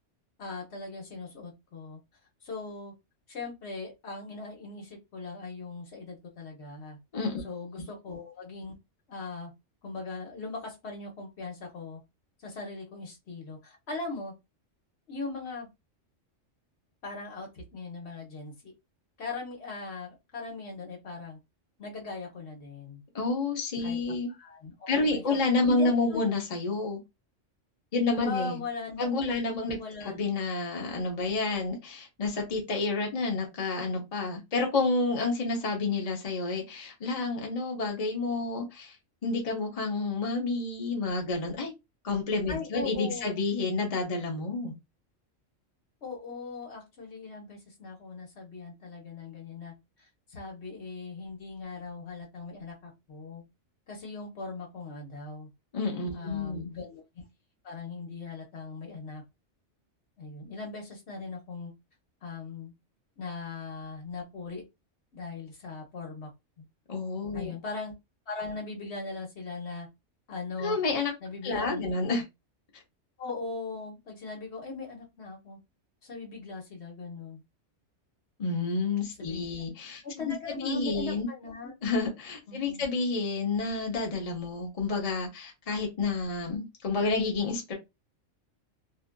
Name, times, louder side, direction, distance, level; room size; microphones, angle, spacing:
voice 1, 0.4-2.0 2.4-2.9 3.3-7.0 7.4-8.7 9.1-9.5 9.8-12.0 12.4-14.3 15.1-15.7 17.0-18.7 19.2-21.4 21.8-23.0 23.8-25.4 25.7-26.2 28.2-29.4 29.8-30.1 42.5-43.3 46.0-53.4 53.9-55.5 56.1-57.0 57.6-59.2 60.2-61.7 62.2-62.7 63.2-64.6 65.1-66.3 66.6-66.7 67.3-67.9 68.3-69.9 70.3-70.8 71.2-71.8 72.2-72.3 73.2-75.6 76.0-77.4 79.2-79.4 80.0-81.7 82.5-82.9, left 3 dB, 60° left, 1.2 m, -39 dB
voice 2, 7.1-7.4 23.1-24.3 24.9-27.0 27.9-28.6 29.0-39.0 39.2-41.7 42.0-44.7 55.7-56.7 66.9-67.5 70.6-71.1 71.4-72.2 78.4-80.3 80.6-81.3 81.8-87.7, left 3 dB, 35° left, 0.7 m, -29 dB
2.7 x 2.3 x 2.2 m
omnidirectional pair, 1.3 m